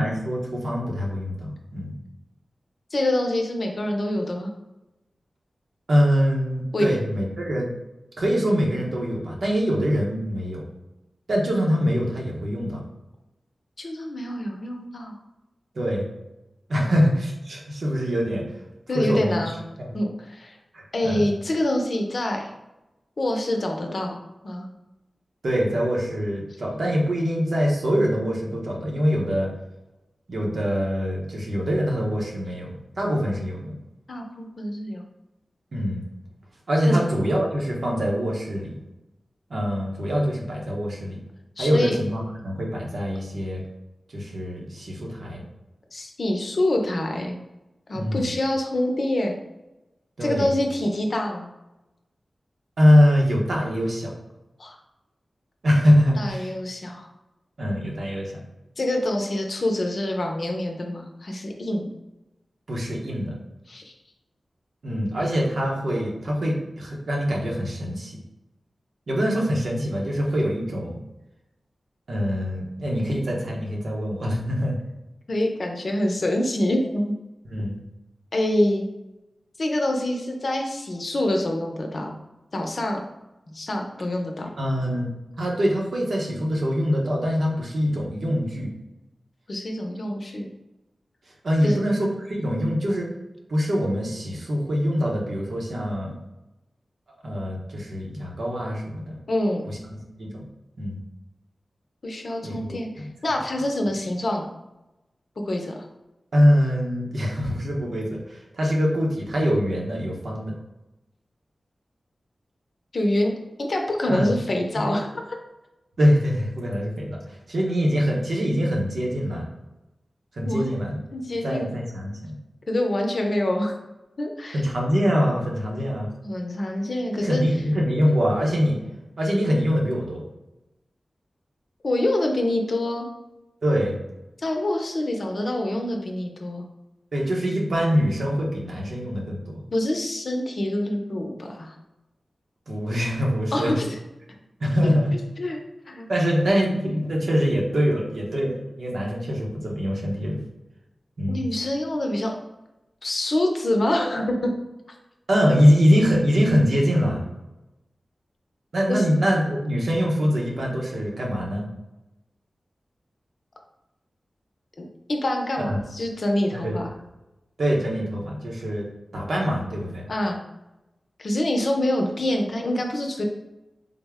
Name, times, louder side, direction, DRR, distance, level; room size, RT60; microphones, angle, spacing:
voice 1, 0.0-2.0 5.9-7.7 8.2-10.6 11.3-12.8 15.7-16.1 16.7-18.4 18.9-19.4 19.8-19.9 20.7-21.3 25.4-29.5 30.3-33.7 35.7-36.0 36.7-38.7 39.5-41.2 41.6-43.6 44.1-45.4 47.9-48.3 50.2-50.5 52.8-54.1 55.6-56.5 57.6-58.3 62.7-63.3 64.8-68.2 69.1-71.0 72.1-74.8 77.4-77.8 84.6-85.1 85.4-88.7 91.4-93.1 93.5-96.2 97.2-99.2 99.6-99.8 100.2-100.4 100.8-101.0 102.4-103.1 106.3-110.5 114.1-114.4 114.9-115.0 116.0-119.4 120.3-121.0 121.4-122.3 124.5-126.1 127.2-128.8 129.2-130.2 133.6-133.9 137.1-139.6 142.7-143.8 144.6-145.1 146.1-150.4 151.2-151.4 155.3-157.2 158.7-161.6 165.6-165.8 166.5-166.8 167.6-168.8 169.1-170.1, equal, 75° right, -2 dB, 0.9 m, -23 dB
voice 2, 2.9-4.5 6.7-7.0 13.8-15.2 16.8-16.9 18.9-19.6 19.9-20.6 20.9-22.5 23.2-24.7 34.1-35.0 36.9-37.0 41.6-42.0 45.9-47.4 47.9-49.3 50.2-51.5 54.6-54.8 56.2-57.1 58.8-61.9 63.7-63.9 75.3-77.1 78.3-78.9 79.6-82.1 82.5-83.0 83.5-84.5 89.5-90.5 91.6-91.8 99.3-99.6 102.0-102.9 103.2-104.5 105.4-105.8 112.9-113.3 113.6-115.1 120.4-120.8 121.1-121.7 122.7-123.7 124.2-124.6 126.2-127.4 131.8-133.1 134.4-136.6 139.7-141.7 143.5-143.9 144.8-144.9 145.4-145.6 145.9-146.1 151.3-152.3 153.0-154.5 158.9-159.0 164.8-166.9 170.1-170.4 171.2-173.2, left 1 dB, 65° left, 2 dB, 0.6 m, -26 dB
3.5 x 2.1 x 3.5 m, 0.98 s
cardioid pair, 45°, 0 cm